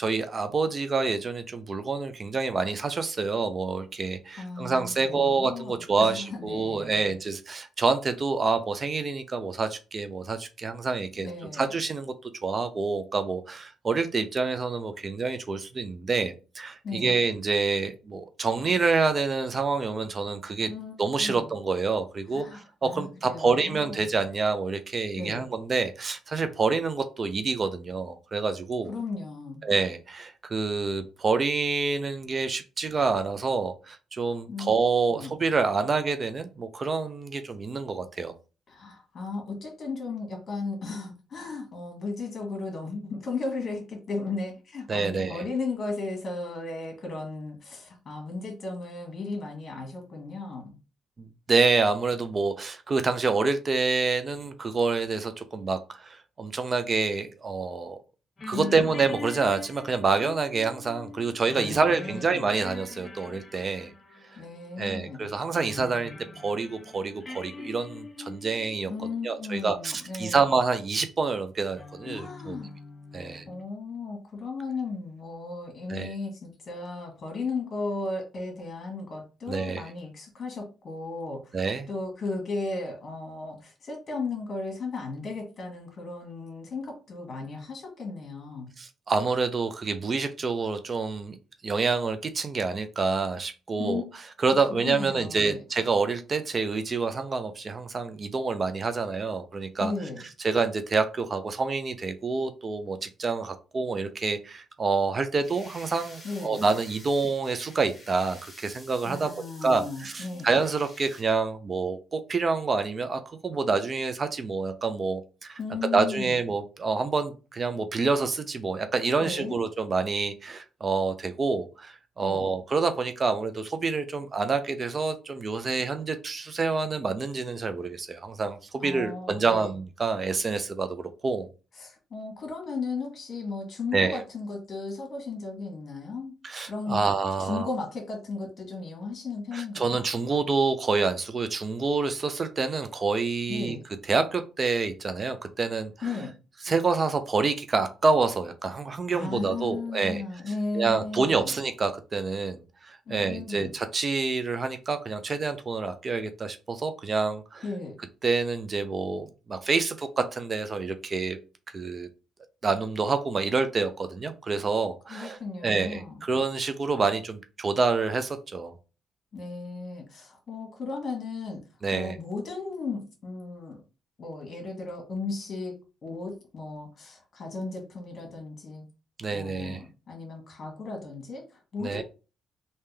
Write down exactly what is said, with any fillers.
저희 아버지가 예전에 좀 물건을 굉장히 많이 사셨어요. 뭐 이렇게 항상 아 새 거 같은 거 어. 좋아하시고 네. 예 이제 저한테도 "아 뭐 생일이니까 뭐 사 줄게, 뭐 사 줄게." 항상 이렇게 좀 사 네. 주시는 것도 좋아하고 그러니까 뭐 어릴 때 입장에서는 뭐 굉장히 좋을 수도 있는데 네. 이게 인제 뭐 정리를 해야 되는 상황이 오면 저는 그게 음 너무 음. 싫었던 거예요. 그리고 "어 아 그럼 다 버리면 그래요? 되지 않냐." 뭐 이렇게 얘기하는 네. 건데 사실 버리는 것도 일이거든요. 그래 가지고 그럼요. 예 그 버리는 게 쉽지가 않아서 좀 더 음. 소비를 안 하게 되는 뭐 그런 게 좀 있는 것 같아요. 아 어쨌든 좀 약간 어 물질적으로 너무 풍요를 했기 때문에 많이 네네. 버리는 것에서의 그런 아 문제점을 미리 많이 아셨군요. 네. 아무래도 뭐 그 당시에 어릴 때는 그거에 대해서 쪼끔 막 엄청나게 어 그것 때문에 뭐 그러진 않았지만 그냥 막연하게 항상 그리고 저희가 이사를 굉장히 음. 많이 다녔어요 또 어릴 때. 예. 네. 그래서 항상 이사 다닐 때 버리고, 버리고, 버리고 이런 전쟁이었거든요. 저희가 음 네. 이사만 한 이십 번을 넘게 다녔거든요 저희 부모님이. 네. 어 그러면은 뭐 네. 이미 진짜 버리는 거에 대한 것도 네. 많이 익숙하셨고 네. 또 그게 어 '쓸데없는 걸 사면 안 되겠다.'는 그런 생각도 많이 하셨겠네요. 아무래도 그게 무의식적으로 좀 영향을 끼친 게 아닐까 음 싶고 그러다 왜냐하면은 그렇네요. 인제 네. 제가 어릴 때 제 의지와 상관없이 항상 이동을 많이 하잖아요. 그러니까 네. 제가 인제 대학교 가고 성인이 되고 또 뭐 직장을 갖고 뭐 이렇게 어 할 때도 항상 어 네. '나는 이동의 수가 있다.' 그렇게 생각을 하다 보니까 아 네. 자연스럽게 그냥 뭐 꼭 필요한 거 아니면 '아 그거 뭐 나중에 사지 뭐.' 약간 뭐 약간 '나중에 음. 뭐 어 한번 그냥 뭐 빌려서 쓰지 뭐.' 약간 이런 네. 식으로 좀 많이 어 되고 네. 어 그러다 보니까 아무래도 소비를 좀 안 하게 돼서 좀 요새 현재 추세와는 맞는지는 잘 모르겠어요. 항상 소비를 어 네. 권장하니까 SNS 봐도 그렇고. 어 그러면은 혹시 뭐 중고 네. 같은 것도 사 보신 적이 있나요? 그런 아. 중고 마켓 같은 것도 좀 이용하시는 저는 편인가요? 중고도 거의 안 쓰고요. 중고를 썼을 때는 거의 네. 그 대학교 때 있잖아요. 그때는 네. 새 거 사서 버리기가 아까워서 약간 환 환경보다도 예 아 그냥 돈이 네. 없으니까 그때는 예 인제 음. 자취를 하니까 그냥 '최대한 돈을 아껴야겠다.' 싶어서 그냥 네. 그때는 인제 뭐 막 페이스북 같은 데에서 이렇게 그 나눔도 하고 막 이럴 때였거든요. 그래서 예 그렇군요. 그런 식으로 많이 좀 조달을 했었죠. 네. 어 그러면은 어 네. 모든 음 뭐 예를 들어 음식, 옷, 뭐 가전제품이라든지 네네. 뭐 아니면 가구라든지 모든 네.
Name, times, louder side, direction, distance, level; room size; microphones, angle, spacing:
voice 1, 0.0-12.1 12.4-20.7 21.0-29.0 29.6-38.3 44.9-45.4 51.2-58.0 58.5-63.9 64.3-64.4 64.8-66.1 66.4-68.9 69.2-72.6 73.1-73.4 75.9-76.1 79.5-79.9 81.5-81.9 88.8-91.4 91.6-94.0 94.4-99.9 100.4-109.3 109.6-115.6 115.9-131.5 133.9-134.2 136.4-137.7 139.5-143.8 144.1-145.9 146.6-150.2 150.7-157.6 158.2-161.4 161.7-162.1 162.6-168.7 171.8-172.2 179.2-179.8 181.8-182.0, right 4 dB, 40° right, 0.5 m, -27 dB
voice 2, 4.4-7.1 11.2-11.7 16.8-17.2 20.7-21.5 22.3-24.1 25.2-25.5 28.9-29.7 34.5-34.7 35.1-35.3 38.7-50.7 58.5-59.1 61.5-62.4 64.3-65.3 68.9-70.5 72.1-72.7 73.5-81.5 81.9-88.7 93.8-94.0 94.7-95.6 99.8-100.2 106.2-106.6 109.0-110.5 115.6-116.4 119.2-119.6 122.2-122.5 128.8-129.7 131.8-137.0 137.4-140.0 143.5-143.8 146.0-146.3 149.1-151.5 153.1-153.7 157.6-158.0 165.1-166.2 169.3-171.6 171.9-173.8 174.2-178.9 179.3-182.0, left 3 dB, 45° left, 1.6 m, -35 dB
sound 1, 58.4-69.6 70.0-70.2 71.8-73.6, left 3 dB, 30° left, 0.8 m, -43 dB
sound 2, 105.4-111.2, left 1 dB, 15° left, 1.9 m, -50 dB
3.3 x 2.8 x 3.2 m
cardioid pair, 90°, 0 cm